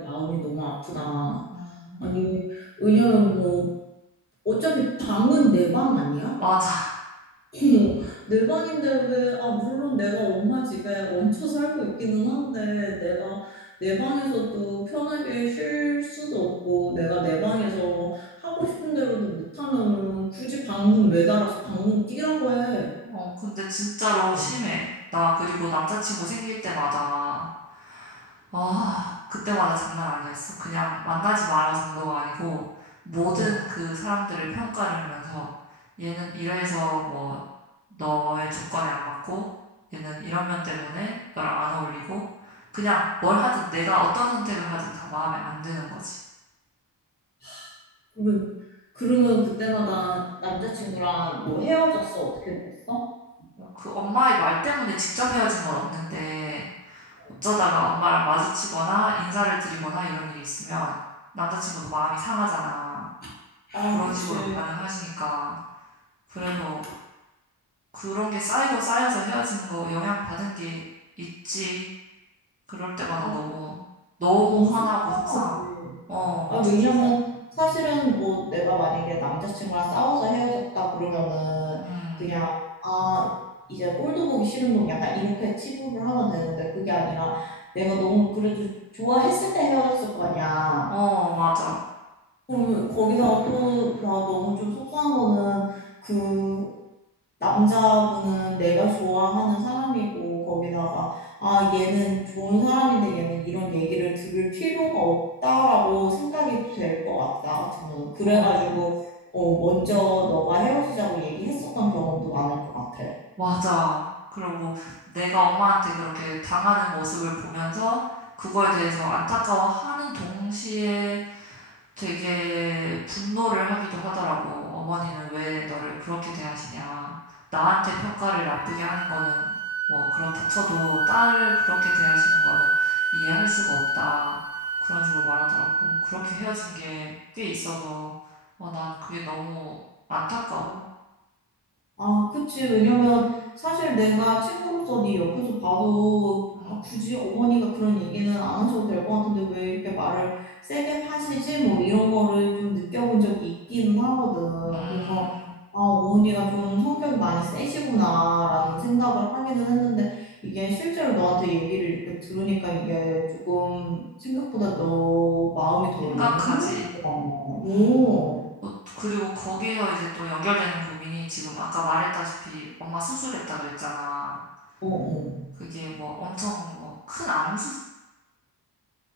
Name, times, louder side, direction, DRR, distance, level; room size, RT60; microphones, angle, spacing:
voice 1, 0.0-1.4 2.0-3.7 4.4-6.4 7.5-22.9 24.3-24.4 33.3-33.5 47.4-47.7 48.2-48.5 48.9-52.6 52.9-53.1 63.7-64.0 64.3-64.6 66.4-66.5 66.8-66.9 73.2-73.3 74.5-74.7 75.1-75.9 76.5-77.2 77.6-81.8 82.2-82.5 82.8-83.4 83.7-90.9 92.5-96.7 97.4-108.9 109.3-113.1 142.0-155.3 155.7-166.7 167.0-168.5 174.8-175.5, right 1 dB, 25° left, -8 dB, 0.8 m, -24 dB
voice 2, 1.5-2.1 6.4-7.0 23.0-37.4 37.9-39.5 39.9-46.2 53.6-57.1 57.4-60.9 61.3-63.1 63.9-65.6 66.3-66.8 67.9-70.8 71.2-71.9 72.7-73.8 74.2-75.6 76.1-76.8 81.8-82.3 90.8-91.8 108.2-108.7 113.4-114.1 114.3-129.5 129.9-134.4 134.8-138.1 138.6-139.8 140.1-140.9 146.6-147.0 154.6-155.5 158.5-158.9 166.0-166.9 167.6-168.0 168.6-174.4 175.6-177.8, left 1 dB, 20° right, -9 dB, 0.4 m, -27 dB
Wind instrument woodwind instrument, 128.5-136.3, right 2 dB, 65° left, 0.7 m, -24 dB
2.5 x 2.0 x 2.6 m, 0.98 s
wide cardioid pair, 140°, 42 cm